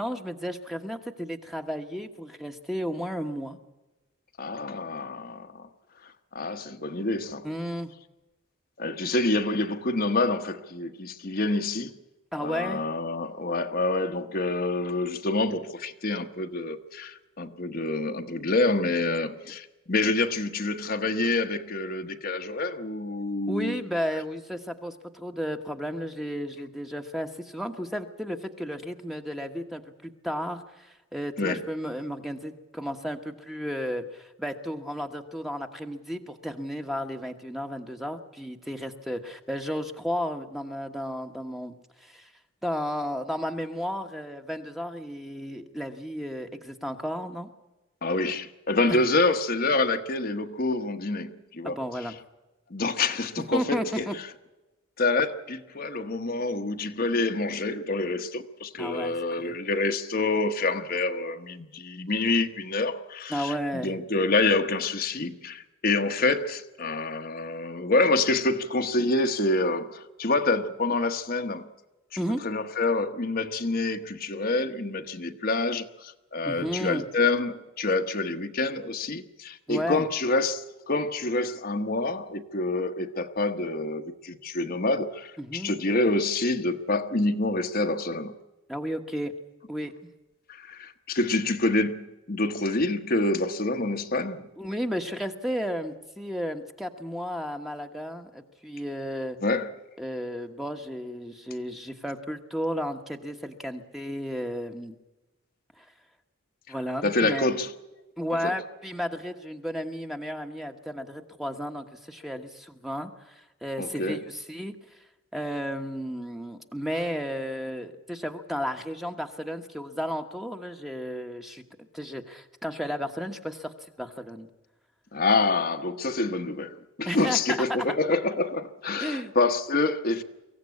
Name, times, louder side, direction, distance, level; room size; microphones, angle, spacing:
voice 1, 0.0-3.6 7.4-7.9 12.3-12.9 23.5-41.7 42.0-42.3 42.6-47.5 48.9-49.0 51.6-52.2 53.5-54.1 58.8-59.5 63.3-63.9 72.2-72.4 76.5-77.1 79.7-80.0 85.4-85.7 88.7-89.3 89.7-90.1 94.6-99.4 100.0-105.0 105.8-105.9 106.7-107.5 108.2-114.7 115.3-121.6 121.9-124.5 127.1-127.8 129.0-129.3, equal, ahead, 1.3 m, -33 dB
voice 2, 4.4-5.7 6.0-7.5 8.8-11.9 12.4-23.8 31.4-31.6 48.0-52.1 52.7-54.0 55.0-71.7 72.1-88.3 90.5-94.5 99.4-99.7 107.0-107.7 108.4-108.5 113.8-114.2 125.1-130.2, left 2 dB, 45° left, 1.1 m, -27 dB
24.0 x 16.0 x 9.6 m
head